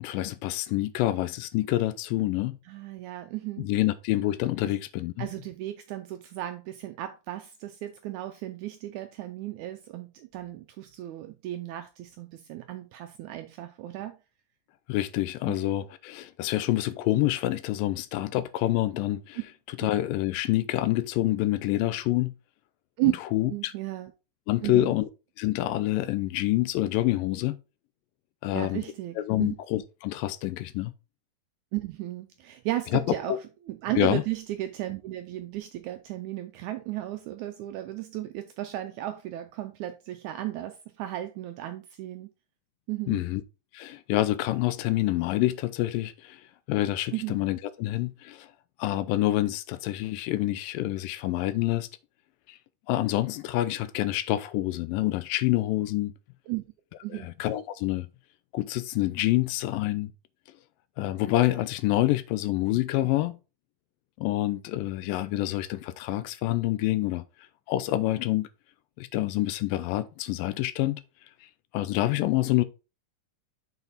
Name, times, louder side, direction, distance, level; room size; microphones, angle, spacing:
voice 1, 0.0-2.6 3.6-5.3 14.9-19.4 19.8-22.3 23.3-23.7 24.5-25.1 25.4-27.6 28.4-28.8 29.2-30.9 32.9-33.0 33.3-33.4 34.0-34.2 43.1-43.4 43.7-46.4 46.7-48.5 48.8-51.9 52.5-52.6 52.9-56.1 57.1-58.1 58.5-60.1 61.0-63.4 64.2-67.2 67.7-68.5 69.0-71.0 71.7-72.6, left 15 dB, 90° left, 2.3 m, -27 dB
voice 2, 2.7-3.7 4.6-4.7 5.2-14.2 15.5-15.6 19.8-19.9 23.0-23.1 23.5-24.1 24.6-24.9 28.5-29.6 31.7-33.3 33.7-42.3 42.9-43.2 47.1-47.4 56.5-56.6 57.0-57.3, right 15 dB, 85° right, 1.7 m, -34 dB
7.1 x 4.0 x 4.0 m
omnidirectional pair, 4.0 m